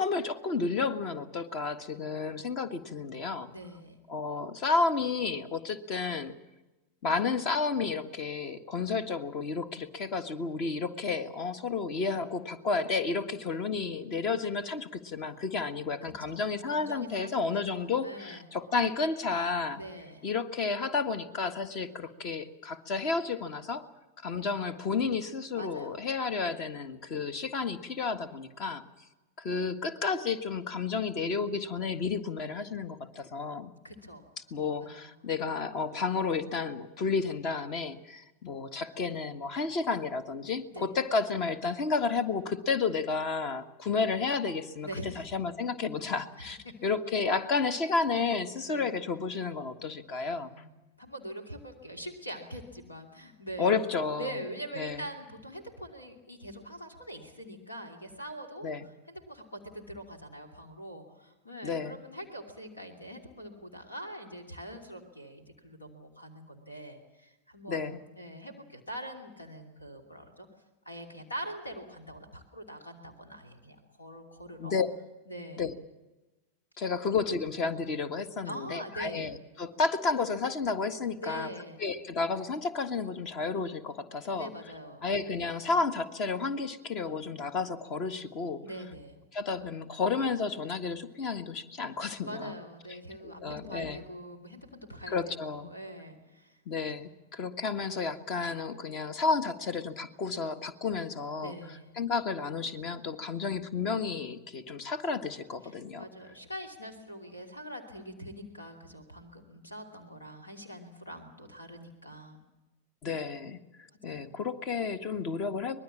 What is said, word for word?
싸움을 쪼끔 늘려보면 어떨까 지금 생각이 드는데요. 네. 어 싸움이 어쨌든 많은 싸움이 이렇게 건설적으로 이렇게 이렇게 해 가지고 "우리 이렇게 어 서로 이해하고 바꿔야 돼." 이렇게 결론이 내려지면 참 좋겠지만 그게 아니고 약간 감정이 상한 감정이 상태에서 어느 상해서. 정도 예. 적당히 끊자 네. 이렇게 하다 보니까 사실 그렇게 각자 헤어지고 나서 감정을 본인이 스스로 맞아요. 헤아려야 되는 그 시간이 필요하다 보니까 그 끝까지 좀 감정이 내려오기 전에 미리 구매를 하시는 것 같아서 그쵸. 뭐 내가 어 방으로 일단 분리된 다음에 뭐 작게는 뭐 한 시간이라든지 네. 고때까지만 일단 생각을 해 보고 '그때도 내가 구매를 해야 되겠으면 그때 다시 네. 한번 생각해 보자.' 요렇게 약간의 시간을 스스로에게 줘 보시는 건 어떠실까요? 한번 노력해 볼게요. 쉽지 않겠지만. 네. 네. 어렵죠. 왜냐면 네. 일단 보통 핸드폰이 이 계속 항상 손에 있으니까 이게 싸워도 네. 핸드폰 잡고 어쨌든 들어가잖아요, 방으로. 네. 네. 그러면 할 게 없으니까 이제 핸드폰을 보다가 이제 자연스럽게 이제 글로 넘어가는 건데 한번 네. 예 해 볼게요. 다른 그러니까는 그 뭐라 그러죠? 아예 그냥 다른 데로 간다거나 밖으로 나간다거나 아예 그냥 걸 네. 걸으러. 네. 네. 제가 그거 지금 제안 드리려고 했었는데 아 아예 네. 또 따뜻한 곳에 사신다고 했으니까 밖에 네. 이렇게 나가서 산책하시는 거 좀 자유로우실 것 네 같아서 맞아요. 아예 그냥 상황 자체를 환기시키려고 좀 나가서 걸으시고 네네. 그렇게 하다 보면 걸으면서 전화기를 쇼핑하기도 쉽지 않거든요. 맞아요. 네. 계속 그래서 앞도 봐야 예. 되고 뭐 핸드폰도 봐야 되고. 그렇죠. 예. 네. 그렇게 하면서 약간 어 그냥 상황 자체를 좀 바꾸서 바꾸면서 네. 생각을 나누시면 또 감정이 분명히 이렇게 좀 사그라드실 거거든요. 맞아요. 시간이 지날수록 이게 사그라들게 되니까 그죠. 방금 싸웠던 거랑 한 시간 후랑 또 다르니까. 네. 예. 맞아요. 고렇게 좀 노력을 해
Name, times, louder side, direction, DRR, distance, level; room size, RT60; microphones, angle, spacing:
voice 1, 0.0-3.5 4.1-6.4 7.0-19.8 20.2-23.8 24.2-28.8 29.4-33.7 34.5-50.5 53.6-54.3 54.8-55.1 58.6-58.9 61.6-62.0 67.7-68.0 74.6-74.9 75.6-75.7 76.8-81.5 81.8-84.5 85.0-88.6 89.3-92.5 93.2-94.0 95.1-95.7 96.6-101.5 102.0-106.1 113.0-113.6 114.0-115.8, left 4 dB, 40° left, 12 dB, 1.5 m, -31 dB
voice 2, 3.5-4.0 16.0-18.5 19.7-20.3 25.5-26.0 33.8-34.2 34.8-35.1 40.7-40.9 44.8-45.2 46.6-46.7 48.6-48.8 50.5-53.8 54.1-70.5 70.8-74.7 75.3-75.6 77.0-77.1 78.4-79.3 81.2-81.8 84.3-85.1 88.6-89.2 92.2-96.9 101.4-101.9 105.6-112.4 114.0-114.3, equal, 80° left, 4 dB, 2.8 m, -43 dB
24.5 x 20.5 x 7.4 m, 1.1 s
figure-of-eight pair, 90°, 0 cm